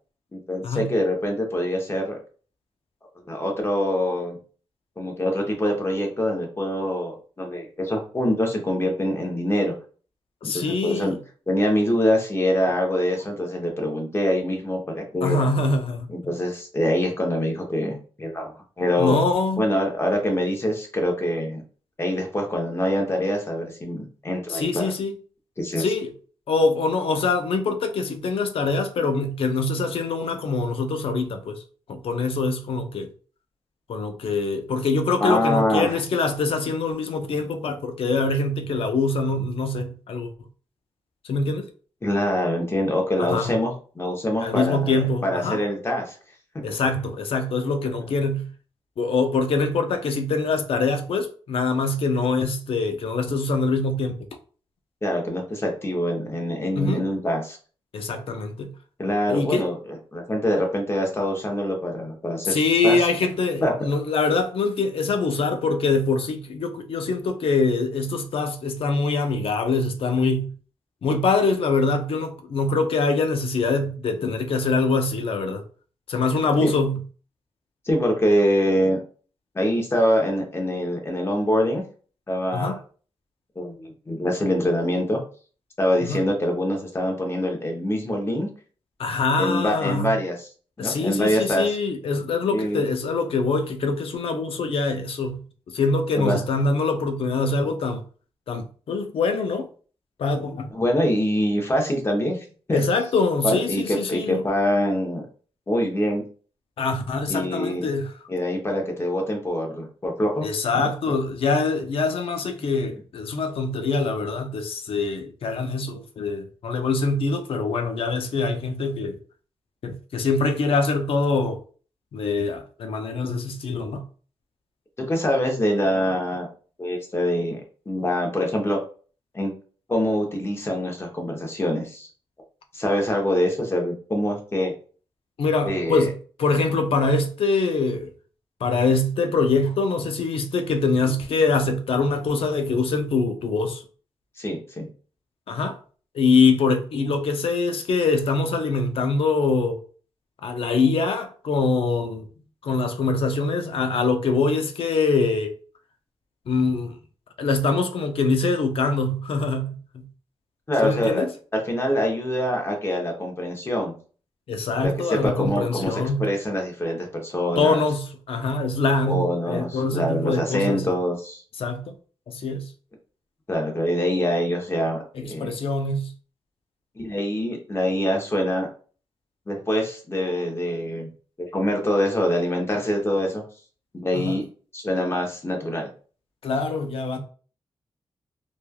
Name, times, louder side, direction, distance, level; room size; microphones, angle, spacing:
voice 1, 0.3-2.2 3.3-4.4 5.0-9.7 10.4-11.2 11.5-15.5 16.1-19.2 19.6-21.6 22.0-24.9 25.6-25.9 35.2-36.0 42.0-46.2 46.5-46.7 55.0-57.6 59.0-63.0 63.6-63.7 76.6-76.7 77.9-79.0 79.5-81.8 82.3-82.8 83.6-85.2 85.8-88.5 89.4-90.5 90.8-91.8 92.5-92.8 96.1-96.4 100.7-102.8 103.4-105.3 105.7-106.2 107.3-107.9 108.3-110.4 112.6-112.7 125.1-126.5 126.8-127.6 127.9-128.8 129.3-129.5 129.9-132.1 132.7-134.7 135.6-136.1 144.4-144.9 160.7-161.2 161.6-163.9 164.8-167.9 169.1-171.4 173.5-175.5 177.0-178.7 179.5-181.1 181.4-183.4 183.9-184.4 184.7-185.9, left 1 dB, 25° left, 0.8 m, -24 dB
voice 2, 10.4-11.2 15.2-16.1 19.0-19.6 24.5-25.2 25.8-26.1 26.5-31.6 31.9-33.1 33.9-40.3 41.2-41.7 43.2-43.5 44.4-45.6 46.6-48.5 49.0-54.3 56.8-57.1 57.9-58.7 59.3-59.7 62.5-70.5 71.0-75.6 76.1-77.0 82.5-82.8 86.0-86.2 89.0-90.2 90.8-95.4 95.7-98.0 98.5-99.7 100.2-100.7 102.7-104.4 106.8-108.1 110.4-119.2 119.8-121.6 122.1-124.0 135.4-136.1 136.4-138.1 138.6-143.8 145.5-145.8 146.1-149.8 150.4-152.3 152.6-155.6 156.5-157.0 157.4-160.1 160.8-161.3 164.5-166.3 167.6-170.9 171.6-171.9 172.3-172.7 175.2-176.1 184.1-184.4 186.4-187.2, left 3 dB, 65° left, 0.5 m, -24 dB
3.1 x 2.3 x 2.2 m
cardioid pair, 100°, 10 cm